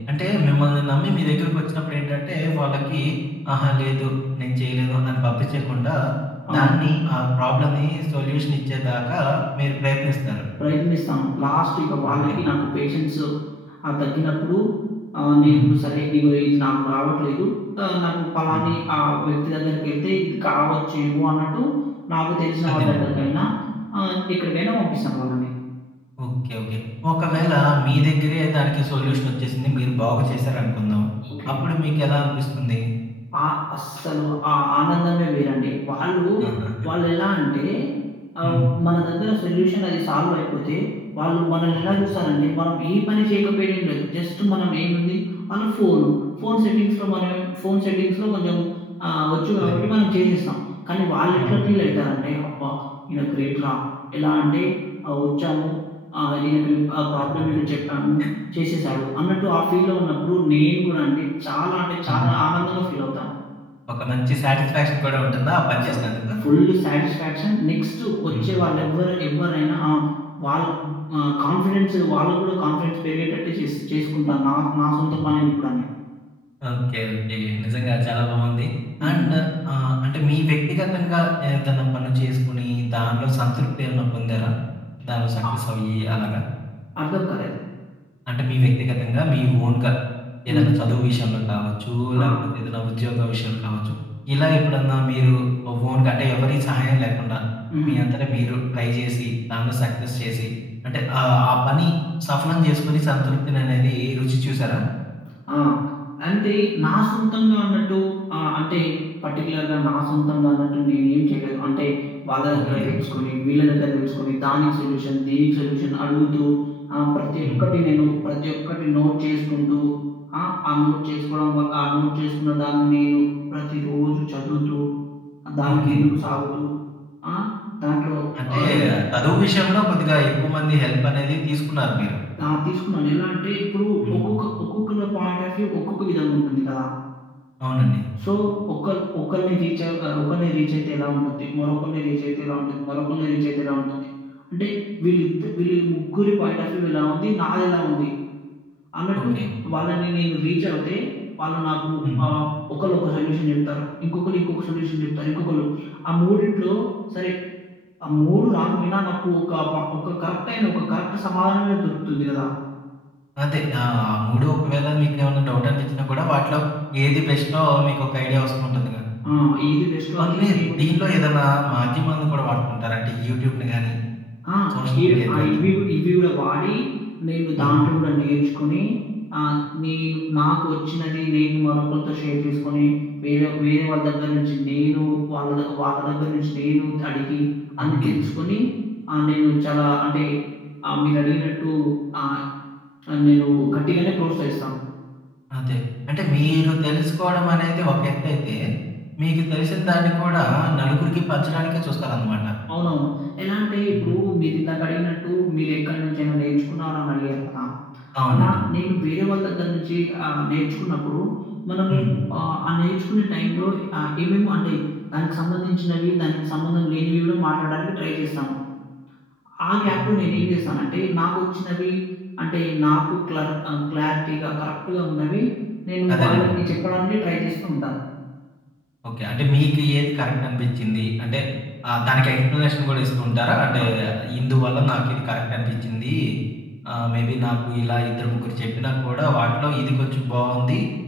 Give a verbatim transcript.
అంటే మిమ్మల్ని నమ్మి మీ దగ్గరకొచ్చినప్పుడేంటంటే, వాళ్ళకి ఆహా! లేదు నేను చేయలేను అని పంపించేయకుండా, అవును. దాన్ని ఆ ప్రాబ్లమ్‌ని సొల్యూషన్ ఇచ్చేదాకా మీరు ప్రయత్నిస్తారు. ప్రయత్నిస్తాను. లాస్ట్ ఇక ఓకే. వాళ్ళకి నాకు పేషెన్స్ ఆహ్, తగ్గినప్పుడు ఆహ్, నేను హ్మ్. సరే ఇగో ఇది నాకు రావట్లేదు. ఆహ్, నాకు హ్మ్. పలాని ఆహ్, వ్యక్తి దగ్గరికెళ్తే ఇది కావచ్చేమో అన్నట్టు నాకు తెలిసిన వాళ్ళ అదేనండి. దగ్గరికైనా ఆహ్, ఎక్కడికైనా పంపిస్తాను వాళ్ళని. ఓకే. ఓకే. ఒకవేళ మీ దగ్గరే దానికి సొల్యూషన్ వచ్చేసింది. మీరు బాగు చేశారనుకుందాం. ఓకే. అప్పుడు మీకెలా అనిపిస్తుంది? ఆ! అస్సలు ఆ ఆనందమే వేరండి. వాళ్ళు ఆహా! వాళ్ళెలా అంటే ఆహ్, హ్మ్. మన దగ్గర సొల్యూషన్ అది సాల్వ్ అయిపోతే, వాళ్ళు మనల్ని ఎలా ఓకే. చూస్తారంటే, మనం ఏ పని చేయకపోయినా ఏం లేదు. జస్ట్ మనం ఏముంది వాళ్ళ ఫోను. ఫోను సెట్టింగ్స్‌లో మనం ఫోను సెట్టింగ్స్‌లో కొంచెం ఆహ్, వచ్చు అదే. కాబట్టి మనం చేసేస్తాం. కానీ వాళ్ళెట్లా అవును. ఫీల్ అయితారంటే, అబ్బా! ఈయన గ్రేట్ రా! ఎలా అంటే ఆహ్, వచ్చాము ఆహ్, ఈయనకి ఆహ్, ప్రాబ్లమ్ ఏంటో చెప్పాము, చేసేసాడు అన్నట్టు ఆ ఫీల్‌లో ఉన్నప్పుడు నేను గూడా అండి చాలా అంటే చాలా హుహు. ఆనందంగా ఫీల్ అవుతాను. ఒక మంచి సాటిస్ఫాక్షన్ కూడా ఉంటుందా ఆ పని అసలు చేసినందుకు? Full satisfaction. నెక్స్ట్ వచ్చే హుహు. వాళ్ళెవ్వరు ఎవ్వరైనా ఆ! వాళ్ళ ఆహ్, కాన్ఫిడెన్స్ వాళ్ళకి గూడా కాన్ఫిడెన్స్ పెరిగేటట్టే చేస్ చేసుకుంటాను. నా నా సొంత పనిని కూడా నేను. ఓకే. ఓకే. నిజంగా చాలా బావుంది. అండ్ హ్మ్. ఆహ్, అంటే మీ వ్యక్తిగతంగా ఏదన్నా పని చేసుకొని దానిలో సంతృప్తి ఏమన్నా పొందారా? దానిలో అ సక్సెస్ అయ్యి అలాగా? అర్థం కాలేదు. అంటే మీ వ్యక్తిగతంగా మీ ఓన్‌గా హ్మ్. ఏదైనా చదువు విషయంలో కావచ్చు, ఆ! లేకపోతే ఏదైనా ఉద్యోగ విషయాలు కావచ్చు. ఇలా ఎప్పుడన్నా మీరు ఓన్‌గా అంటే ఎవరి సహాయం లేకుండా మీ హుహు. అంతట మీరు ట్రై చేసి దానిలో సక్సెస్ చేసి అంటే ఆహ్, ఆ పని సఫలం చేసుకొని సంతృప్తిననేది రుచి చూసారా? ఆ! అంటే నా సొంతంగా అన్నట్టు ఆహ్, అంటే పర్టిక్యులర్‌గా నా సొంతంగా అన్నట్టు నేనేం చేయలేదు. అంటే వాళ్ళ దగ్గర ఓకే. తెలుసుకొని, వీళ్ళ దగ్గర తెలుసుకొని, దానికి సొల్యూషన్, దీనికి సొల్యూషన్ అడుగుతూ ఆహ్, ప్రతి హ్మ్. ఒక్కటి నేను ప్రతి ఒక్కటి నోట్ చేసుకుంటూ ఆ! ఆ నోట్ చేసుకోవడం వ ఆ నోట్ చేసుకున్న దాన్ని నేను ప్రతిరోజు చదువుతూ, దాన్ని ఓకే. ముందుకు సాగుతూ ఆ! దాంట్లో అంటే ఆహ్, రి చదువు విషయంలో కొద్దిగా ఎక్కువ మంది హెల్ప్ అనేది తీసుకున్నారు మీరు. ఆ! తీసుకున్నాను. ఎలా అంటే ఇప్పుడు హ్మ్. ఒక్కొక్క ఒక్కొక్కళ్ళ పాయింట్ ఆఫ్ వ్యూ ఒక్కొక్క విధంగా ఉంటుంది కదా! అవునండి. సో, ఒకల్ ఒకళ్ళని రీచ్ ఆహ్, ఒకళ్ళని రీచ్ అయితే ఎలా ఉంటుంది? మరొకళ్ళని రీచ్ అయితే ఎలా ఉంటుంది? మరొకళ్ళని రీచ్ అయితే ఎలా ఉంటుంది? అంటే వీళ్ళిద్ద వీళ్ళ ముగ్గురి పాయింట్ ఆఫ్ వ్యూ ఎలా ఉంది? నాదెలా ఉంది? అన్నట్టు ఓకే. వాళ్ళని నేను రీచ్ అవుతే వాళ్ళు నాకు హ్మ్. ఆహ్, ఒకళ్ళు ఒక సొల్యూషన్ చెప్తారు. ఇంకొకళ్ళు ఇంకొక సొల్యూషన్ చెప్తారు. ఇంకొకళ్ళు ఆ మూడిట్లో సరే ఆ మూడు రాంగ్ అయినా నాకు ఒక ప ఒక కరెక్ట్ అయిన ఒక కరెక్ట్ సమాధానమే దొరుకుతుంది గదా! అదే. ఆ! ఆ మూడు ఒకవేళ మీకేమన్నా డౌట్ అనిపించినా కూడా వాటిలో ఏది బెస్టో మీకొక ఐడియా వస్తూ ఉంటుందిగా. ఆ! ఏది బెస్టో అది పోనీ నేను దీనిలో ఏదైనా మాధ్యమాలను కూడా వాడుతుంటారా? అంటే యూట్యూబ్‌ని గాని, ఆ! సోషల్ ఈ ఆ! మీడియాని గాని? ఇవి గు ఇవి గూడా వాడి, నేను హుహు. దాంట్లో గూడా నేర్చుకొని, ఆహ్, నేను నాకు వచ్చినది నేను మరొకరితో షేర్ చేసుకొని, వేరే వేరే వాళ్ళ దగ్గర నుంచి నేను వాళ్ళ ద వాళ్ళ దగ్గర నుంచి నేను అడిగి, అన్నీ ఓకే. తెలుసుకొని, ఆహ్, నేను చాలా అంటే ఆహ్, మీరడిగినట్టు ఆహ్, నేను గట్టిగానే ప్రోత్సహిస్తాను. అదే. అంటే మీరు తెలుసుకోవడం అనేది ఒక ఎత్తైతే, మీకు తెలిసిన దాన్ని కూడా నలుగురికి పంచడానికే చూస్తారనమాట. అవునవును. ఎలా అంటే ఇప్పుడు హుహు. మీరిందాక అడిగినట్టు మీరెక్కడి నుంచైనా నేర్చుకున్నారా అని అడిగారు కదా! అలా అవునండి. నేను వేరే వాళ్ళ దగ్గర నుంచి ఆహ్, నేర్చుకున్నప్పుడు మనము హ్మ్. ఆహ్, ఆ నేర్చుకునే టైంలో ఆహ్, ఏమేమో అంటే దానికి సంబంధించినవి, దానికి సంబంధం లేనివి గూడా మాట్లాడడానికి ట్రై చేస్తాను. ఆ గ్యాప్‌లో ఓకే. నేనేం చేస్తానంటే నాకొచ్చినవి అంటే నాకు క్లర్ ఆహ్, క్లారిటీగా కరెక్ట్‌గా ఉన్నవి నేను అదేనండి. వాళ్ళకి చెప్పడానికి ట్రై చేస్తూ ఉంటాను. ఓకే. అంటే మీకు ఏది కరెక్ట్ అనిపిచ్చింది? అంటే ఆహ్, దానికి ఎక్స్‌ప్లనేషన్ గూడా ఇస్తూ ఉంటారా? అంటే ఇందువల్ల నాకిది కరెక్ట్ అనిపిచ్చింది. ఆహ్, మేబీ నాకు ఇలా ఇద్దరు, ముగ్గురు చెప్పినా కూడా వాటిలో ఇది కొంచెం బావుంది.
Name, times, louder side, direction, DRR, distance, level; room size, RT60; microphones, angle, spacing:
voice 1, 0.1-3.1 3.4-6.1 6.5-10.4 12.1-12.4 15.4-15.7 18.5-18.6 22.7-23.0 26.2-31.1 31.4-32.9 36.4-36.7 38.4-38.7 41.9-42.0 49.6-49.8 51.4-51.6 58.2-58.3 62.1-62.3 63.9-66.4 68.3-68.5 76.6-78.7 79.0-84.5 85.0-86.4 88.3-89.9 90.4-93.9 94.3-97.4 97.8-100.5 100.8-101.9 102.2-104.8 112.5-113.0 117.4-117.6 125.6-126.0 128.3-132.2 134.0-134.3 137.6-138.1 149.1-149.5 152.0-152.3 163.4-166.6 166.9-169.0 170.2-173.9 174.7-175.6 177.6-177.7 187.8-188.2 195.5-195.8 196.1-198.7 199.2-202.5 203.9-204.2 208.1-208.6 211.9-212.1 219.8-220.4 226.1-226.5 229.0-231.5 231.8-236.4 236.8-240.8, left 1 dB, 5° left, -9 dB, 2.4 m, -21 dB
voice 2, 10.6-13.4 13.8-14.7 15.1-23.6 23.9-25.5 31.3-31.6 33.3-36.4 36.8-37.9 38.3-40.9 41.2-45.2 45.5-48.7 49.0-50.6 50.8-52.8 53.1-53.8 54.1-54.8 55.0-55.8 56.1-58.2 58.5-63.3 65.7-66.0 66.4-70.1 70.4-75.9 79.0-79.3 85.4-85.5 87.0-87.6 90.5-90.8 92.1-92.5 97.7-98.0 105.5-105.9 106.2-124.9 125.4-126.7 127.2-127.5 127.8-128.8 132.4-137.0 138.2-144.1 144.5-148.1 148.9-151.1 151.4-157.4 158.0-162.5 169.2-170.8 174.4-176.9 177.2-179.0 179.3-182.9 183.2-187.5 187.8-188.7 189.1-190.4 190.8-192.4 193.1-194.8 202.7-207.7 208.3-211.3 211.6-218.6 219.5-222.0 222.4-225.5 225.8-228.0, left 1 dB, 25° left, -8 dB, 1.0 m, -21 dB
10.5 x 6.1 x 2.2 m, 1.2 s
head